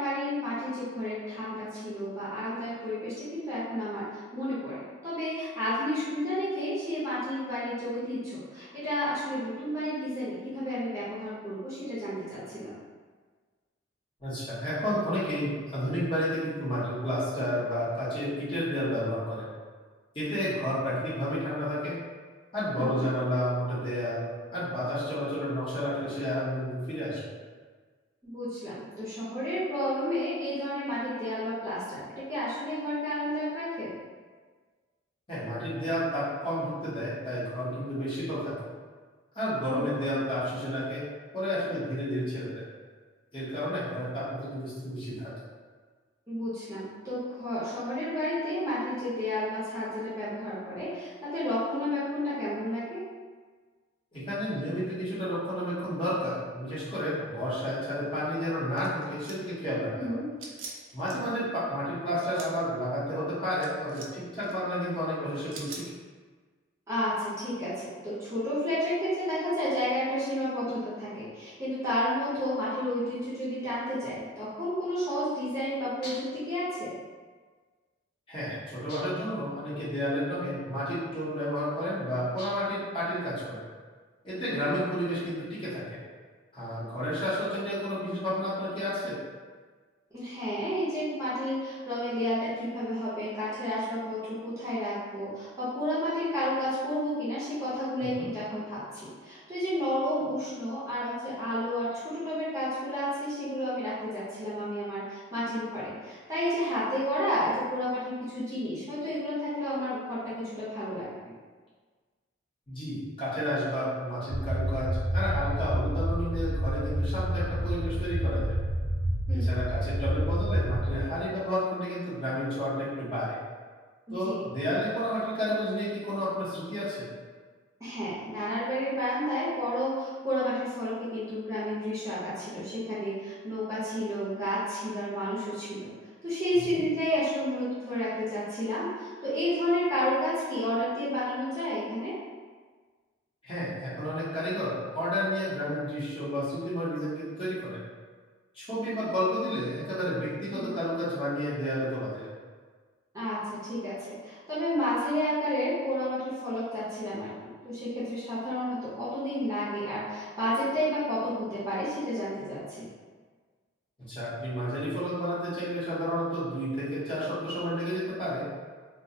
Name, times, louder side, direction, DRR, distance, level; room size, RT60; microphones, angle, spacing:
voice 1, 0.0-12.8 22.7-23.0 28.2-32.0 32.3-33.9 39.7-39.8 46.3-53.0 59.9-60.2 66.9-76.9 84.4-84.7 90.1-111.1 119.3-119.5 124.2-124.4 127.8-135.9 136.2-142.1 150.5-150.7 153.1-157.3 157.6-162.8, equal, 15° right, -11 dB, 0.7 m, -31 dB
voice 2, 14.2-19.5 20.1-22.0 22.5-27.3 35.3-38.6 39.3-41.0 41.3-42.6 43.3-45.3 54.1-60.2 60.9-65.8 78.3-83.6 84.2-86.0 86.5-89.2 98.0-98.3 112.7-118.5 119.3-123.4 124.1-127.0 136.7-136.8 143.4-147.8 148.5-152.3 164.1-168.5, equal, 25° left, -11 dB, 0.8 m, -31 dB
sound 1, 58.8-59.5 60.4-61.1 62.1-62.5 63.6-64.1 64.4-64.5 65.5-65.8, right 3 dB, 90° right, 0.4 m, -43 dB
sound 2, 76.0-76.5 78.9-79.3 82.4-82.8, left 1 dB, 50° left, 0.5 m, -44 dB
sound 3, 114.3-121.0, equal, 80° left, 1.0 m, -29 dB
2.4 x 2.1 x 2.7 m, 1.5 s
head